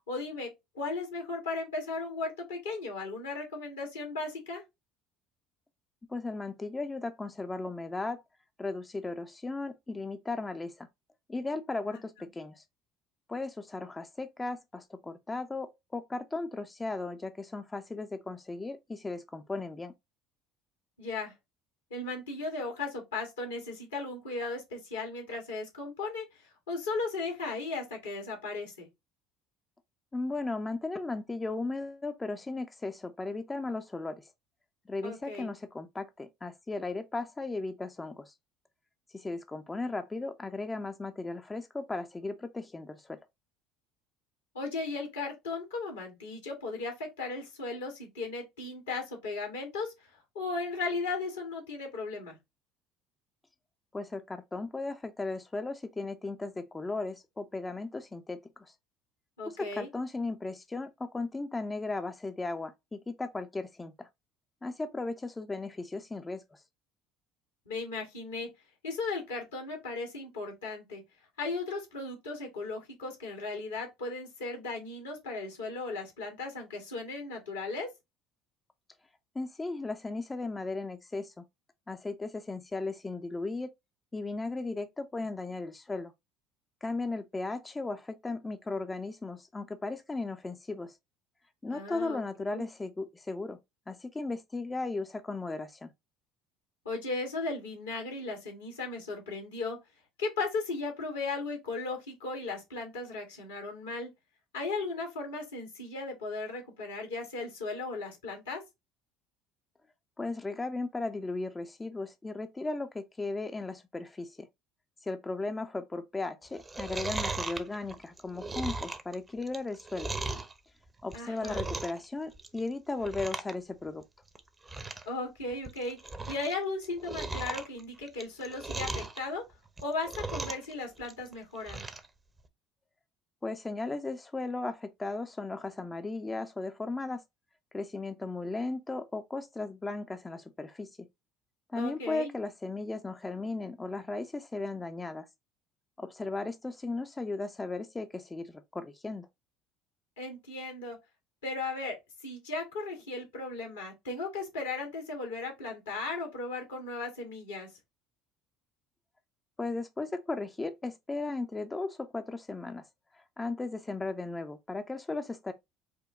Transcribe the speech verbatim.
O dime, ¿cuál es mejor para empezar un huerto pequeño? ¿Alguna recomendación básica? Pues el mantillo ayuda a conservar la humedad, reducir erosión y limitar maleza, ideal para huertos pequeños. Puedes usar hojas secas, pasto cortado o cartón troceado, ya que son fáciles de conseguir y se descomponen bien. Ya. ¿El mantillo de hojas o pasto necesita algún cuidado especial mientras se descompone o solo se deja ahí hasta que desaparece? Bueno, mantén el mantillo húmedo pero sin exceso para evitar malos olores. Ok, Revisa que no se compacte, así el aire pasa y evitas hongos. Si se descompone rápido, agrega más material fresco para seguir protegiendo el suelo. oye, ¿y el cartón como mantillo podría afectar el suelo si tiene tintas o pegamentos? ¿O en realidad eso no tiene problema? Pues el cartón puede afectar el suelo si tiene tintas de colores o pegamentos sintéticos. Ok, Usa cartón sin impresión o con tinta negra a base de agua y quita cualquier cinta. Así aprovecha sus beneficios sin riesgos. me imaginé. Eso del cartón me parece importante. ¿Hay otros productos ecológicos que en realidad pueden ser dañinos para el suelo o las plantas, aunque suenen naturales? En sí, la ceniza de madera en exceso, aceites esenciales sin diluir y vinagre directo pueden dañar el suelo. Cambian el pH o afectan microorganismos, aunque parezcan inofensivos. No todo lo Ah, natural es segu- seguro, así que investiga y usa con moderación. oye, eso del vinagre y la ceniza me sorprendió. ¿Qué pasa si ya probé algo ecológico y las plantas reaccionaron mal? ¿Hay alguna forma sencilla de poder recuperar ya sea el suelo o las plantas? Pues riega bien para diluir residuos y retira lo que quede en la superficie. Si el problema fue por pH, agrega materia orgánica como compost para equilibrar el suelo. Observa la Ajá. recuperación y evita volver a usar ese producto. Ok, ok. ¿Y hay algún síntoma claro que indique que el suelo sigue afectado o basta con ver si las plantas mejoran? Pues señales del suelo afectado son hojas amarillas o deformadas, crecimiento muy lento o costras blancas en la superficie. También Ok. puede que las semillas no germinen o las raíces se vean dañadas. Observar estos signos ayuda a saber si hay que seguir corrigiendo. Entiendo. Pero a ver, si ya corregí el problema, ¿tengo que esperar antes de volver a plantar o probar con nuevas semillas? Pues después de corregir, espera entre dos o cuatro semanas antes de sembrar de nuevo para que el suelo se estabilice.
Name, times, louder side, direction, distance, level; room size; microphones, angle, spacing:
voice 1, 0.1-0.5 0.7-4.6 11.9-12.3 21.0-21.3 21.9-26.3 26.7-28.9 35.0-35.5 44.5-52.4 59.4-59.9 67.7-68.5 68.8-71.0 71.4-77.9 91.7-92.2 92.5-92.6 96.9-99.8 100.2-104.1 104.5-108.6 121.1-121.6 125.1-126.0 126.3-129.4 129.8-131.8 141.8-142.3 150.2-151.0 151.4-152.0 152.2-157.7, left 3 dB, 85° left, 1.9 m, -36 dB
voice 2, 6.1-8.2 8.6-10.9 11.3-12.6 13.3-19.9 30.1-34.2 34.9-38.3 39.1-43.2 53.9-58.7 59.5-64.1 64.6-66.6 79.3-81.4 81.9-83.7 84.1-86.1 86.8-91.0 91.6-93.6 93.9-95.9 110.2-114.5 115.0-120.1 121.0-124.0 133.4-137.2 137.7-141.1 141.7-145.3 146.0-149.3 159.6-162.8 163.1-165.5, left 3 dB, 20° left, 0.6 m, -36 dB
Chewing mastication, 116.5-120.5 121.0-122.0 122.3-122.7 123.0-123.5 123.8-123.9 124.3-124.4 124.6-125.1 125.5-126.5 126.8-129.2 129.7-130.7 131.0-132.1 132.4-132.5, right 3 dB, 25° right, 0.8 m, -37 dB
5.0 x 2.2 x 3.7 m
hypercardioid pair, 65°, 0 cm